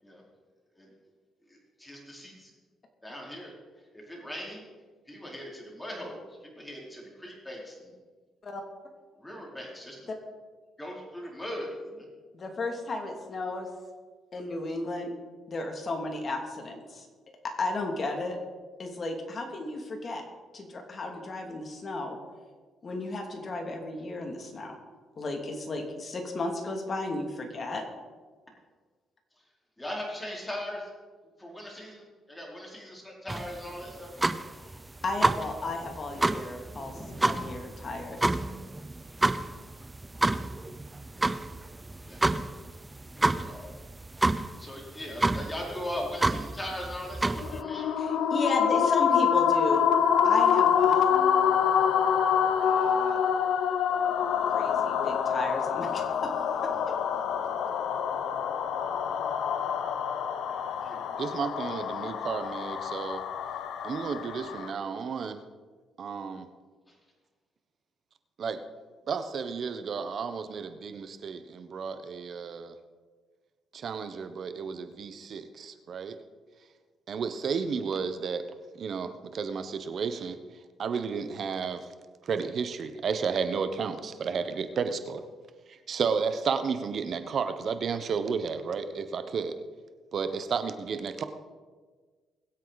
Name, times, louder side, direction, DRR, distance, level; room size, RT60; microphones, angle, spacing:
voice 1, 1.5-2.5 3.0-3.5 3.9-4.6 5.1-7.9 9.2-10.1 10.8-12.1 29.4-29.5 29.8-30.9 31.4-34.1 36.7-37.5 42.0-42.4 43.1-43.8 44.6-47.9 60.5-61.2 66.9-67.0, left 1 dB, 10° left, -3 dB, 4.5 m, -40 dB
voice 2, 12.3-13.7 14.3-15.1 15.5-17.1 17.6-18.4 18.8-20.2 20.5-22.2 22.8-24.8 25.2-27.8 34.6-38.4 48.0-49.9 50.2-51.4 52.6-53.2 54.5-56.3 56.6-56.7, left 2 dB, 40° left, 2 dB, 2.7 m, -34 dB
sound 1, 33.3-47.6, right 2 dB, 15° right, 0.6 m, -29 dB
sound 2, 47.4-64.7, left 8 dB, 75° left, 0.8 m, -26 dB
voice 3, 61.2-63.2 63.8-65.4 66.0-66.5 68.4-68.6 69.1-72.7 73.7-76.2 77.1-78.5 78.8-80.4 80.8-81.9 82.2-85.2 85.7-89.5 90.1-91.2, right 5 dB, 55° right, 10 dB, 1.1 m, -32 dB
22.0 x 8.2 x 4.2 m, 1.4 s
cardioid pair, 90°, 0 cm